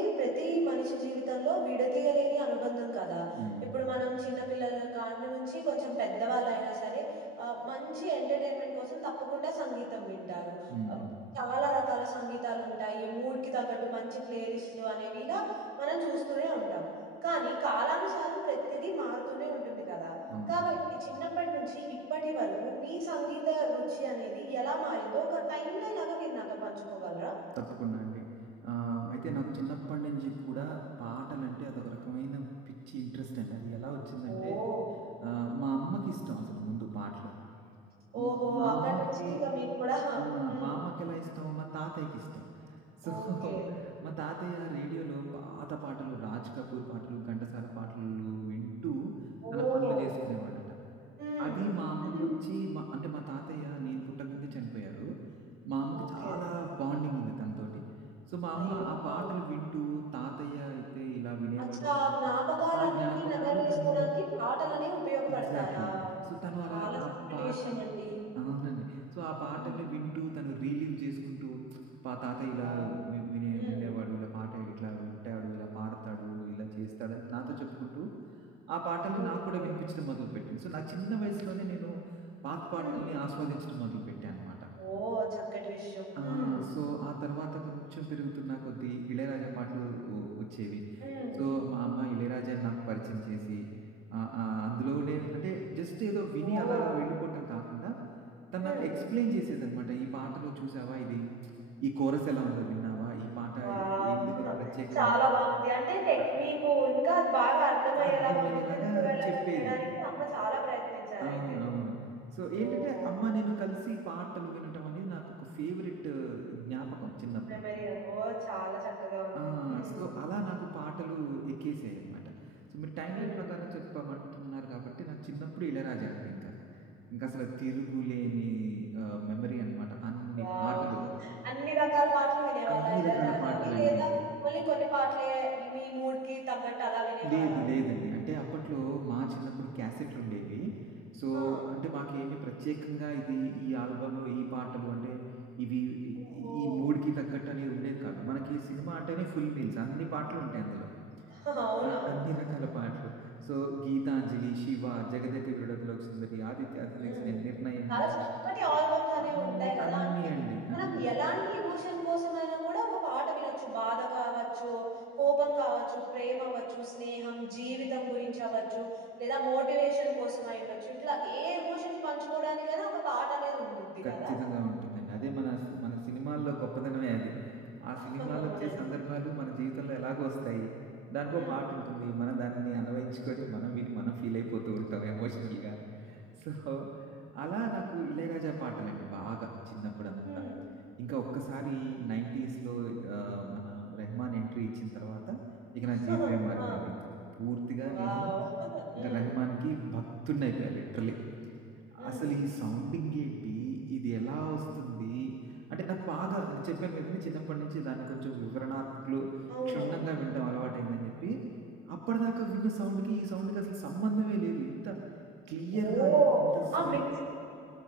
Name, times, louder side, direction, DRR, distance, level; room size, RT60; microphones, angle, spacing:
voice 1, 0.0-3.3 3.6-7.1 7.4-11.0 11.3-15.4 15.8-16.9 17.2-20.2 20.5-27.3 29.1-29.3 34.3-34.9 38.1-40.8 43.0-43.7 49.4-50.1 51.2-51.7 52.0-52.3 55.9-56.4 58.5-59.3 61.6-66.1 66.7-67.0 67.3-68.2 69.5-69.8 72.6-72.9 73.5-73.9 79.1-79.3 79.6-79.7 82.8-83.1 84.8-86.7 91.0-91.4 96.4-96.9 98.6-98.9 103.6-104.5 104.9-111.6 112.6-113.2 117.5-120.0 123.1-123.5 130.4-134.1 134.4-137.6 141.3-141.7 146.4-146.8 151.3-152.2 157.0-157.4 157.9-160.1 160.7-164.9 165.1-168.8 169.2-174.4 175.5-175.7 178.0-178.8 181.3-181.6 190.2-190.6 196.1-196.8 197.8-199.3 202.0-202.3 209.5-210.1 215.7-216.5 216.7-217.2, right 3 dB, 65° right, 0 dB, 6.5 m, -32 dB
voice 2, 3.3-3.8 10.7-11.1 20.3-20.6 27.6-28.3 28.6-34.6 35.2-37.3 38.1-39.4 40.2-49.1 49.5-50.8 51.4-55.2 55.6-57.8 58.3-61.9 62.7-64.1 65.3-65.9 66.2-67.6 68.4-78.1 78.7-82.0 82.4-84.6 86.2-91.1 91.4-93.7 94.1-98.0 98.5-101.5 101.8-105.2 107.9-109.8 111.2-111.9 112.3-117.6 119.3-126.8 127.1-131.0 132.6-134.0 137.2-145.2 145.6-150.9 151.8-158.1 159.2-161.0 174.0-180.7 181.1-190.4 191.0-195.4 195.7-197.0 197.4-198.3 198.9-201.2 201.9-211.4 211.9-215.0 215.5-216.2 216.6-217.0, right 5 dB, 85° right, 1 dB, 2.0 m, -36 dB
23.0 x 20.0 x 6.6 m, 2.7 s
cardioid pair, 110°, 17 cm